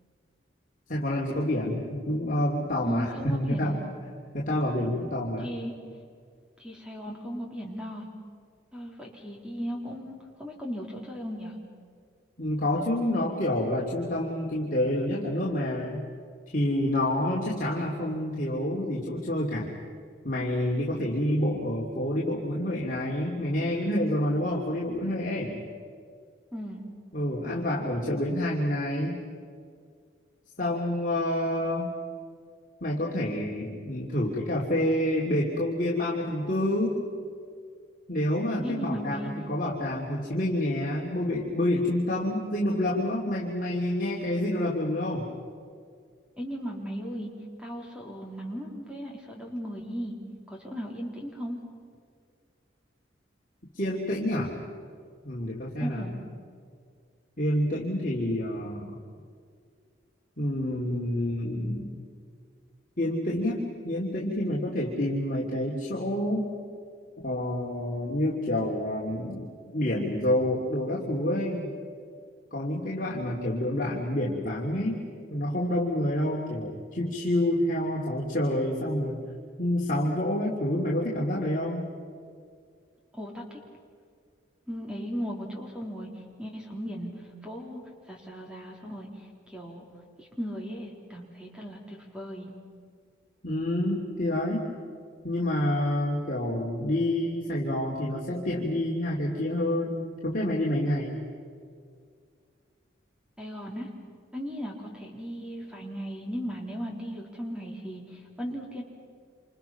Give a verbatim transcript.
Sài Gòn làm gì có biển, ờ, Vũng Tàu mà người ta người ta ở biển Vũng Tàu mà. thì thì Sài Gòn không có biển đâu. Ờ, vậy thì đi nó cũng không biết có nhiều chỗ chơi không nhỉ? Ừ, có chứ, nó kiểu là trung tâm kinh tế lớn nhất cả nước mà, thì nó chắc chắn là không thiếu gì chỗ chơi cả. Mày đi có thể đi bộ ở phố đi bộ Nguyễn Huệ này, mày nghe Nguyễn Huệ rồi mà đúng không, phố đi bộ Nguyễn Huệ ấy. Ừ. Ừ, ăn vặt ở chợ Bến Thành này, xong ờ, mày có thể thử cái cà phê bệt công viên ba mươi tháng tư. Nếu mà thích Nghe bảo nhiều tàng thì có bảo tàng Hồ Chí Minh nè, bơi điện, bơi điện trung tâm, dinh độc lập nữa, mày mày nghe cái dinh độc lập rồi đúng không? ấy, nhưng mà mày ơi, tao sợ nắng với lại sợ đông người ý. Có chỗ nào yên tĩnh không? Yên tĩnh à? Ừ, để tao Ừ. xem nào. Yên tĩnh thì ờ, ừm, yên tĩnh á, yên tĩnh thì mình có thể tìm mấy cái chỗ ờ, như kiểu ờ, biển rồi đồ các thứ ấy. Có những cái đoạn mà kiểu đường đoạn biển vắng ấy, nó không đông người đâu, kiểu chill chill theo gió trời, xong rồi ừ, sóng vỗ các thứ, mày có thích cảm giác đấy không? Ồ, tao thích. Ừ, ấy ngồi một chỗ xong rồi nghe sóng biển vỗ rà rà rà xong rồi kiểu ít người ấy, cảm thấy thật là tuyệt vời. Ừ, thì đấy, nhưng mà kiểu đi Sài Gòn thì nó sẽ tiện đi hai cái kia hơn. Không biết mày đi mấy ngày? Sài Gòn á, tao nghĩ là có thể đi vài ngày nhưng mà nếu mà đi được trong ngày thì vẫn ưu tiên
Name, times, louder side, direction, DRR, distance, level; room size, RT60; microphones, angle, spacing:
voice 1, 0.9-3.8 4.3-5.5 12.4-16.0 16.5-19.7 20.2-25.6 27.1-29.2 30.6-31.9 32.8-36.9 38.1-45.2 53.7-54.5 55.2-56.0 57.4-58.9 60.4-62.0 63.0-66.5 67.2-71.7 72.5-75.0 75.3-79.2 79.6-81.9 93.4-94.6 95.2-101.2, left 1 dB, 40° left, -4 dB, 2.9 m, -28 dB
voice 2, 2.8-3.8 5.4-5.7 6.6-8.1 8.7-11.5 26.5-26.8 38.6-39.3 46.4-47.3 47.6-50.1 50.5-51.6 55.8-56.1 83.1-83.6 84.7-86.1 86.4-87.1 87.4-87.8 88.1-89.8 90.2-92.5 103.4-103.9 104.3-108.8, equal, 5° right, -1 dB, 3.8 m, -36 dB
28.5 x 27.5 x 5.9 m, 2.1 s
head